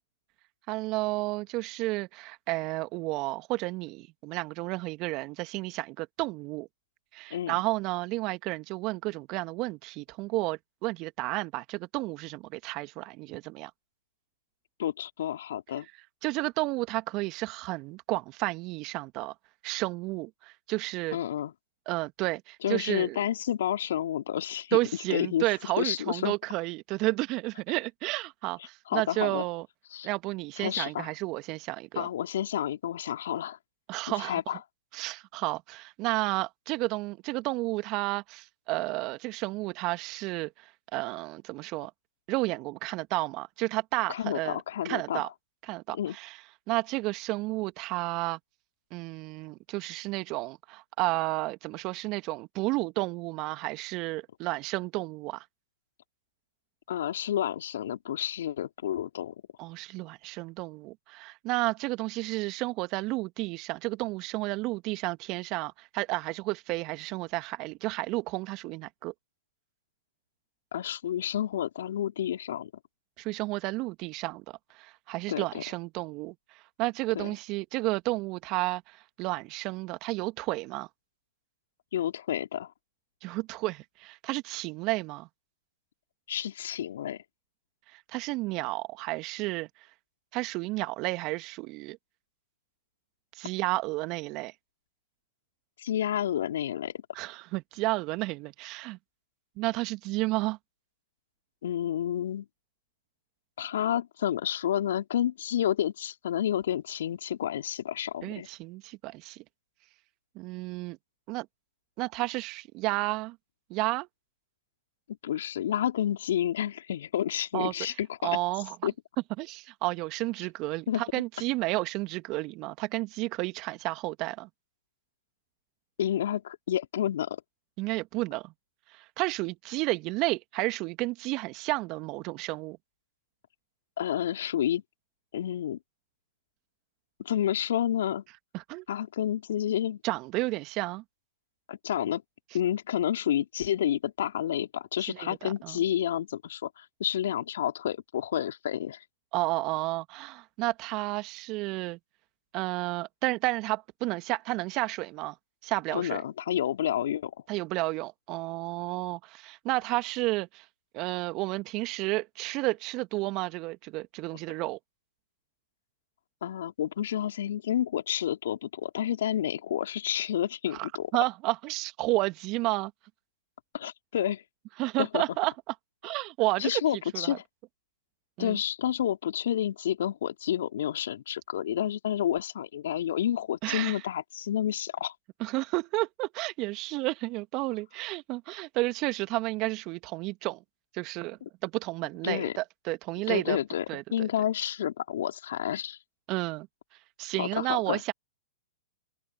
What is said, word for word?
Hello，就是，呃，我或者你，我们两个中任何一个人在心里想一个动物，然嗯后呢，另外一个人就问各种各样的问题，通过问题的答案把这个动物是什么给猜出来，你觉得怎么样？不错，好的。就这个动物，它可以是很广泛意义上的生物，就是，嗯嗯，呃，对，就就是单细胞生物都行，都行，对，这个意思草履虫是不是？都可以，对对对对。好，那好的好的，就要不你先想一个，开始吧。还是我先想一啊，个？我先想一个，我想好了，你猜好，吧。好，那这个动这个动物它，呃，这个生物它是，嗯、怎么说？肉眼我们看得到吗？就是它大，看得到呃，看得到，看得到，看得到。嗯，那这个生物它，嗯，就是是那种，呃，怎么说？是那种哺乳动物吗？还是卵生动物啊？呃，是卵生的，不是哺乳动物。哦，是卵生动物。那这个东西是生活在陆地上，这个动物生活在陆地上、天上，它啊还是会飞，还是生活在海里？就海陆空，它属于哪个？呃，属于生活在陆地上的。属于生活在陆地上的，还是对对卵生动物？那这个东对，西，这个动物它卵生的，它有腿吗？有腿的，有腿。它是禽类吗？是禽类。它是鸟还是它属于鸟类还是属于鸡鸭鹅那一类？鸡鸭鹅那一类的。鸡鸭鹅那一类。那它是鸡吗？嗯，它怎么说呢？跟鸡有点亲，可能有点亲戚关系吧，稍有点微。亲戚关系。嗯，那那它是属鸭鸭不是，鸭跟鸡应该没有亲哦，对戚关哦 系。哦，有生殖隔离，它跟鸡没有生殖隔离吗？它跟鸡可以产下后代吗？应该可也不能。应该也不能。它是属于鸡的一类，还是属于跟鸡很像的某种生物？呃，属于，嗯，怎么说呢？它跟鸡长得有点像，呃长得，嗯，可能属于鸡的一个大类吧。就是鸡的一个大，它跟嗯，鸡一样，怎么说？就是两条腿不会飞。哦哦哦，那它是，呃，但是但是它不不能下，它能下水吗？下不了水。不能，它游不了泳。它游不了泳哦，那它是呃，我们平时吃的吃的多吗？这个这个这个东西的肉呃，我不知道在英国吃的多不多，但是在美国是吃的挺多。啊，火鸡吗？对，哇，这个其实我不确，提出的还，对，嗯，是，但是我不确定鸡跟火鸡有没有生殖隔离，但是但是我想应该有，因为火鸡那么大，鸡那么小。也是有道理，嗯，但是确实它们应该是属于同一种，就是的不同门类对的，对，同一对类的不，对对，对对对对，应该是吧，我猜。嗯，行，好的好的。那我想。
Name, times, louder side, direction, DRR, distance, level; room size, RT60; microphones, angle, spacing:
voice 1, 0.7-6.7 7.1-13.7 16.2-19.3 19.6-21.2 21.9-23.2 24.7-29.7 30.0-32.1 33.9-34.4 34.9-41.9 42.3-45.3 45.7-46.4 46.7-48.4 48.9-55.4 59.6-69.1 73.2-76.3 76.8-80.9 83.2-85.3 87.9-89.7 90.3-92.0 93.3-94.5 97.1-99.0 99.6-100.6 108.2-109.4 110.4-111.0 111.3-111.5 112.0-113.4 113.7-114.1 117.5-117.7 118.2-118.9 119.4-124.5 127.8-128.5 128.9-132.8 138.5-138.9 140.0-141.0 145.1-145.8 149.3-152.0 152.5-155.3 155.6-156.2 157.5-160.6 160.9-164.8 170.7-170.9 171.1-172.9 174.8-175.5 176.0-177.4 178.4-178.6 183.6-184.0 185.4-190.6 190.9-193.6 193.9-194.0 196.3-196.7 197.2-198.1, right 22 dB, 40° right, 2.2 m, -31 dB
voice 2, 14.8-15.9 21.1-21.5 22.6-24.8 25.1-25.5 25.8-26.4 28.9-29.4 29.9-30.1 30.6-31.1 32.0-33.6 34.2-34.6 44.1-45.2 45.9-46.2 56.9-59.3 70.7-72.7 75.3-75.6 77.1-77.3 81.9-82.7 86.3-87.2 95.8-96.9 101.6-102.5 103.6-108.5 115.2-118.3 118.8-118.9 120.9-121.0 126.0-127.4 134.0-134.8 135.3-135.8 137.2-138.2 138.9-140.0 141.7-142.2 142.5-149.0 155.9-157.3 166.4-171.1 173.7-174.4 175.0-175.2 176.6-177.4 178.4-185.1 192.2-192.5 193.3-196.0 197.4-198.0, left 10 dB, 65° left, 3.0 m, -30 dB
open air
figure-of-eight pair, 110°, 0 cm